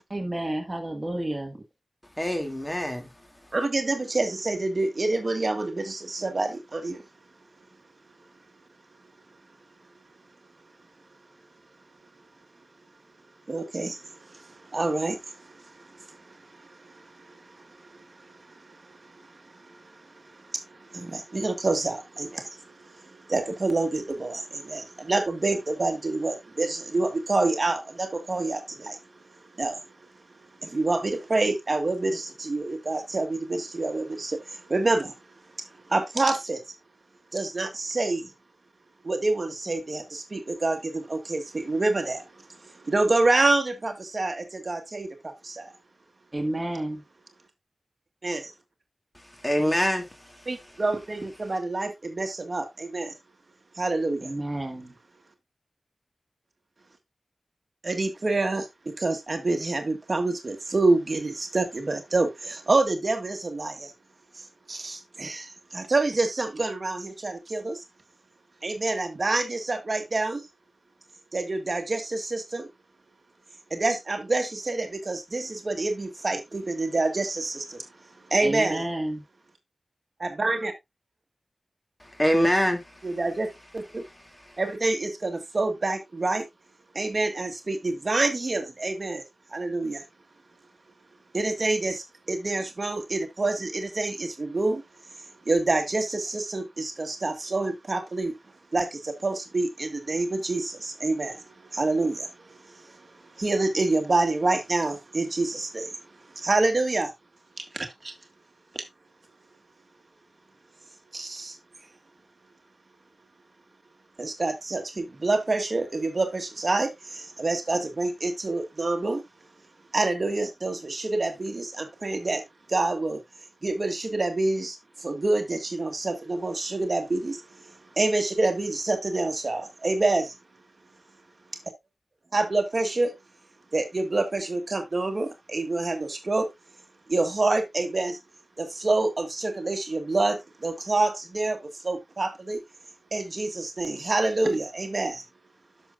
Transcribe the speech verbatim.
Amen. Hallelujah. Amen. I'm going to give them a chance to say that. Do anybody y'all want to minister to somebody on here? Okay. All right. All right. We're going to close out. Amen. That can prolong it the more. Amen. I'm not going to beg nobody to do what minister. You want me to call you out? I'm not going to call you out tonight. No. If you want me to pray, I will minister to you. If God tell me to minister to you, I will minister. Remember, a prophet does not say what they want to say. They have to speak when God gives them okay to speak. Remember that. You don't go around and prophesy until God tell you to prophesy. Amen. Amen. Amen. Speak wrong things in somebody's life and mess them up. Amen. Hallelujah. Amen. I need prayer because I've been having problems with food getting stuck in my throat. Oh, the devil is a liar. I told you there's something going around here trying to kill us. Amen. I bind this up right now. That your digestive system, and that's I'm glad you say that because this is what the enemy fight people in the digestive system. Amen. Amen. I bind it. Amen. The digestive system, everything is going to flow back right. Amen. And speak divine healing. Amen. Hallelujah. Anything that's in there is wrong, any poison, anything is removed. Your digestive system is going to start flowing properly like it's supposed to be in the name of Jesus. Amen. Hallelujah. Healing in your body right now in Jesus' name. Hallelujah. Ask God to touch people's blood pressure. If your blood pressure is high, I'm asking God to bring it to normal. Hallelujah. Those with sugar diabetes, I'm praying that God will get rid of sugar diabetes for good, that you don't suffer no more sugar diabetes. Amen. Sugar diabetes is something else, y'all. Amen. High blood pressure, that your blood pressure will come normal. You won't have no stroke. Your heart, amen. The flow of circulation, your blood, no clots in there will flow properly in Jesus' name. Hallelujah. Amen.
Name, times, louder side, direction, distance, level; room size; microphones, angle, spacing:
voice 1, 0.1-1.5 46.3-47.0 54.2-54.9 78.4-79.2, right 1 dB, 30° right, 1.5 m, -30 dB
voice 2, 2.2-3.0 49.4-50.1 82.2-82.8, equal, 15° left, 2.4 m, -23 dB
voice 3, 3.5-7.0 13.5-16.4 16.7-29.0 29.6-29.8 30.6-35.1 35.6-36.6 37.3-38.3 39.0-42.2 42.6-45.7 48.2-48.4 50.4-53.1 53.7-54.3 57.8-63.9 64.3-67.8 68.6-70.4 71.3-72.7 73.7-77.8 78.3-78.8 80.2-80.7 83.0-83.5 83.7-84.0 84.6-86.4 86.9-89.2 89.5-90.0 91.3-94.8 95.4-98.3 98.7-103.1 103.3-106.0 106.3-107.1 107.6-108.1 108.7-108.8 111.1-111.6 114.2-119.2 119.9-122.4 122.7-123.2 123.6-127.4 128.0-130.3 132.3-133.1 133.7-136.5 137.1-138.2 138.6-142.6 143.1-145.2, right 2 dB, 50° right, 1.6 m, -27 dB
10.5 x 6.8 x 2.4 m
wide cardioid pair, 75°, 0 cm